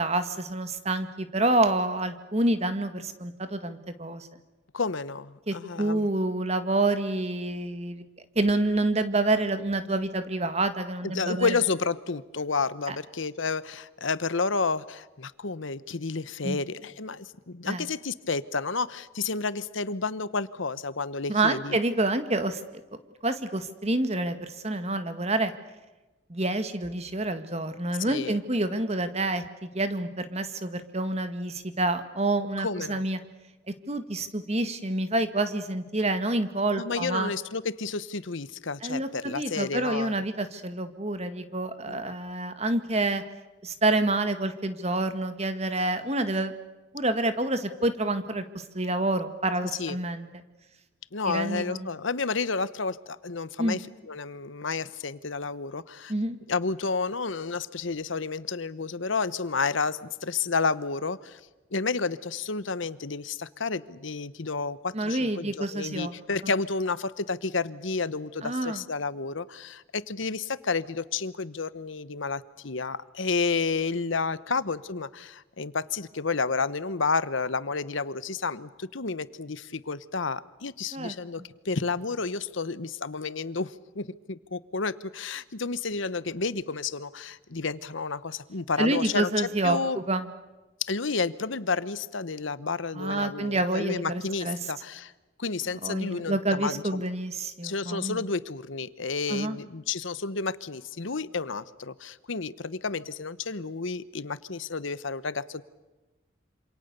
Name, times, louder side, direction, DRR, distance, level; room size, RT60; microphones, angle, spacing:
voice 1, 0.0-4.3 5.5-8.0 8.4-11.6 12.9-13.0 16.4-16.6 17.7-17.8 21.3-22.6 23.2-25.5 26.3-33.2 33.9-37.3 38.8-43.2 43.6-46.5 46.9-50.3 51.3-51.9 53.6-53.8 56.1-56.4 64.9-66.1 68.4-68.8 80.9-81.1 88.8-90.3 93.0-94.6 95.8-98.2 99.3-99.6, right 2 dB, 30° right, 10 dB, 1.8 m, -28 dB
voice 2, 4.7-6.1 11.0-21.8 28.0-28.4 32.6-33.0 36.7-40.2 41.9-42.0 49.8-50.0 51.1-56.1 56.5-61.4 61.7-90.0 90.8-95.1 95.4-97.0 97.6-105.6, left 4 dB, 75° left, 16 dB, 1.0 m, -31 dB
27.0 x 27.0 x 6.9 m, 1.1 s
head